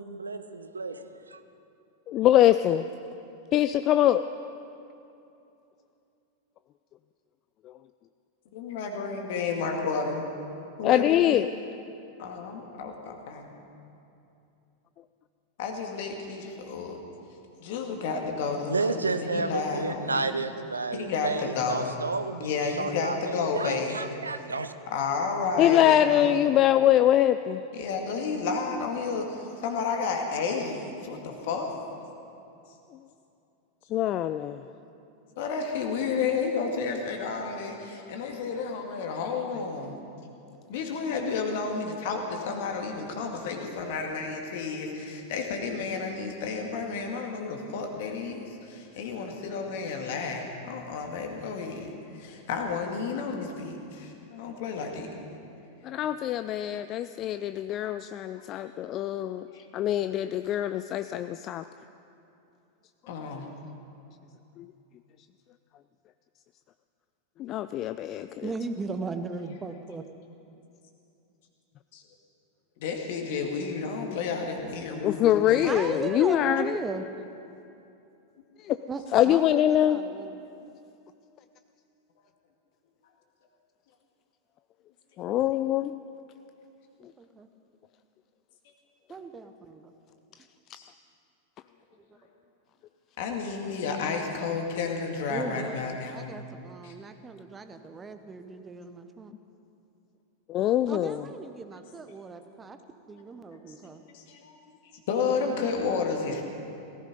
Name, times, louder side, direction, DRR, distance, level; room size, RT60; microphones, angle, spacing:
voice 1, 0.0-1.0 1.3-1.4 18.7-22.5 22.8-24.7, right 3 dB, 75° right, 11 dB, 0.7 m, -31 dB
voice 2, 2.1-2.9 3.5-4.2 10.8-11.5 25.6-27.6 33.9-34.6 55.8-59.5 59.7-61.6 64.6-64.7 67.4-68.5 75.0-76.7 78.6-78.8 79.1-80.0 85.2-85.9 100.5-101.2, left 12 dB, 35° left, 12 dB, 0.3 m, -23 dB
voice 3, 8.5-10.2 10.8-11.4 12.2-13.5 15.6-17.0 17.6-20.3 20.9-21.9 22.4-24.2 24.9-26.3 27.7-31.7 35.4-40.0 40.7-55.1 58.3-58.6 59.5-59.6 63.1-63.5 71.9-72.0 72.8-76.0 90.8-90.9 93.2-96.3 96.8-96.9 103.1-103.2 103.8-104.6 105.1-106.4, left 5 dB, 50° left, 3 dB, 2.1 m, -31 dB
voice 4, 16.4-16.9 68.4-70.1 75.6-77.1 78.9-80.4 87.2-87.5 89.1-89.9 92.1-92.2 95.3-99.3 100.9-102.8 103.1-104.0, right 4 dB, 15° right, 9 dB, 0.9 m, -37 dB
17.5 x 15.0 x 5.3 m, 2.7 s
figure-of-eight pair, 90°, 0 cm